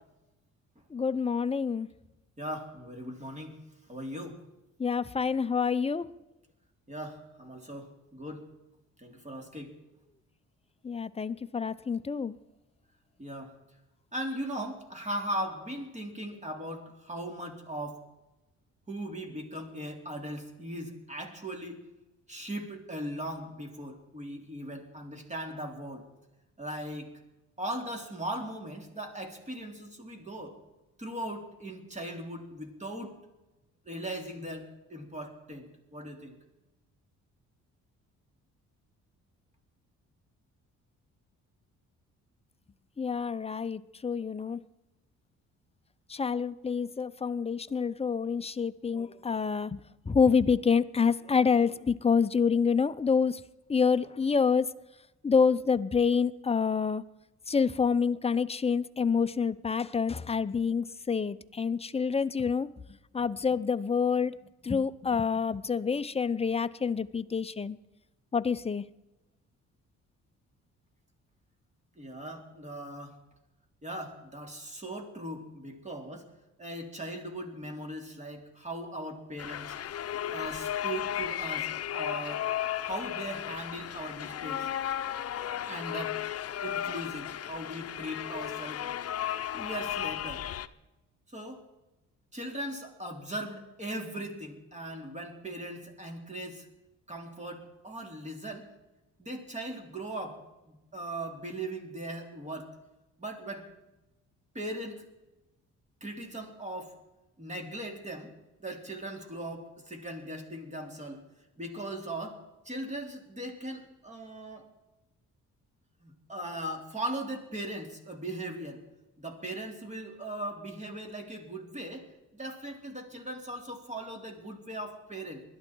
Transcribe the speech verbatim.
Good morning. Yeah, very good morning. How are you? Yeah, fine. How are you? Yeah, I'm also good. Thank you for asking. Yeah, thank you for asking too. Yeah, and you know, I have been thinking about how much of who we become as adults is actually shaped a long before we even understand the word. Like all the small moments, the experiences we go throughout in childhood without realizing they're important. What do you think? Yeah, right. True, you know. Childhood plays a foundational role in shaping uh, who we became as adults because during, you know, those early years, those the brain uh, still forming connections, emotional patterns are being set. And children's, you know, observe the world through uh, observation, reaction, repetition. What do you say? Yeah, the yeah, that's so true because a childhood memories like how our parents uh, speak to us or how they handle our mistakes end up influencing how we treat ourselves years later. So, children's observed everything, and when parents encourage comfort or listen, their child grow up uh, believing their worth. But when parents criticism of neglect them, the children grow up second guessing themselves because of children they can uh, uh, follow their parents' uh, behavior. The parents will uh, behave like a good way. Definitely, the children also follow the good way of parent.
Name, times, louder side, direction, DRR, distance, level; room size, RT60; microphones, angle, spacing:
voice 1, 0.9-1.9 4.8-6.1 10.8-12.3 43.0-44.6 46.1-49.8 50.1-53.4 53.7-54.7 55.2-57.0 57.5-62.7 63.1-64.4 64.6-67.8 68.3-68.8, left 6 dB, 20° left, 13 dB, 0.7 m, -27 dB
voice 2, 2.4-3.6 3.9-4.4 6.9-8.5 9.0-9.7 13.2-13.5 14.1-18.0 18.9-21.8 22.3-26.1 26.6-27.1 27.6-30.5 31.0-33.1 33.9-36.4 72.0-73.1 73.8-76.3 76.6-79.7 80.3-82.4 82.8-84.7 85.7-86.2 86.6-89.0 89.5-90.4 91.3-91.6 92.3-96.7 97.1-98.7 99.2-102.7 103.2-103.7 104.5-105.1 106.0-106.9 107.4-108.3 108.6-111.2 111.6-112.4 112.7-114.7 116.0-118.8 119.2-125.4, right 1 dB, 25° right, 3 dB, 3.5 m, -39 dB
sound 1, 79.4-90.7, left 11 dB, 55° left, 0.8 m, -34 dB
20.5 x 12.5 x 4.6 m, 1.0 s
cardioid pair, 90°, 30 cm